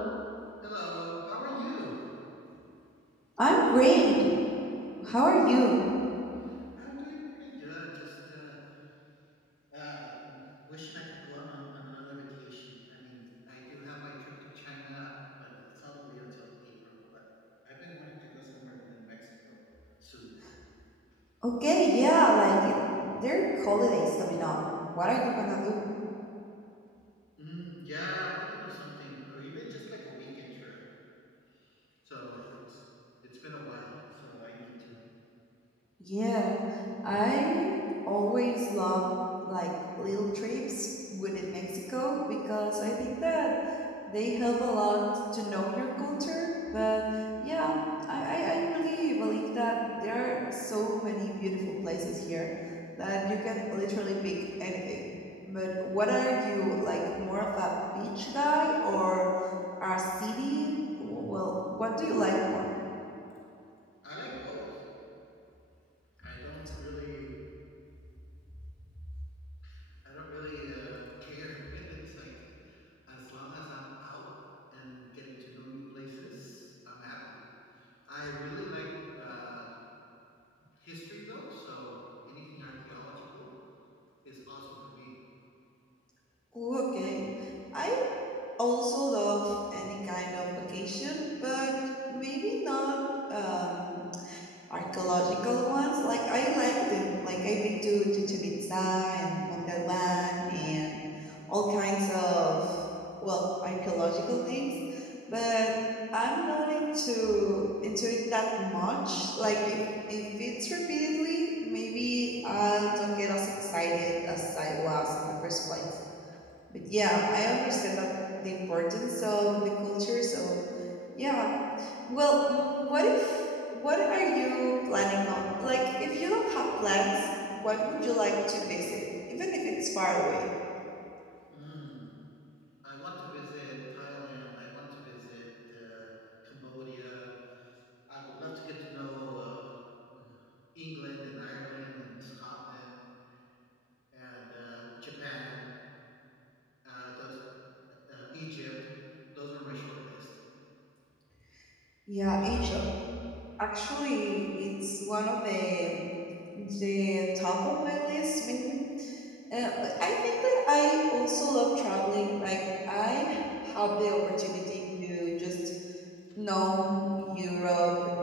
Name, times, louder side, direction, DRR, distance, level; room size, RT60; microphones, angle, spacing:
voice 1, 0.6-2.0 6.4-8.8 9.7-17.2 17.6-19.6 20.0-20.3 27.4-30.8 31.6-31.7 32.0-32.8 33.2-35.0 64.0-64.8 66.2-67.3 69.6-74.3 74.7-77.3 77.7-78.9 79.2-79.7 80.8-82.0 82.3-83.5 84.2-85.1 131.5-132.1 132.8-136.1 136.4-137.8 138.1-139.8 140.2-140.3 140.7-143.0 143.3-143.4 144.1-145.7 146.8-147.4 148.1-149.0 149.3-150.3 152.3-152.9, equal, 90° left, -6 dB, 4.8 m, -44 dB
voice 2, 3.4-4.3 5.0-5.8 21.4-24.6 24.9-25.8 36.0-37.8 38.1-39.0 39.5-43.6 44.1-47.8 48.1-52.5 53.0-55.1 55.5-59.3 59.8-62.7 86.5-88.1 88.6-91.8 92.1-102.8 103.2-105.8 106.1-115.9 116.7-120.6 121.1-123.4 123.7-127.3 127.5-130.5 152.1-152.8 153.6-156.0 156.5-165.6 165.9-166.0 166.4-168.1, right 1 dB, 5° left, -5 dB, 3.0 m, -29 dB
18.5 x 8.7 x 8.4 m, 2.6 s
head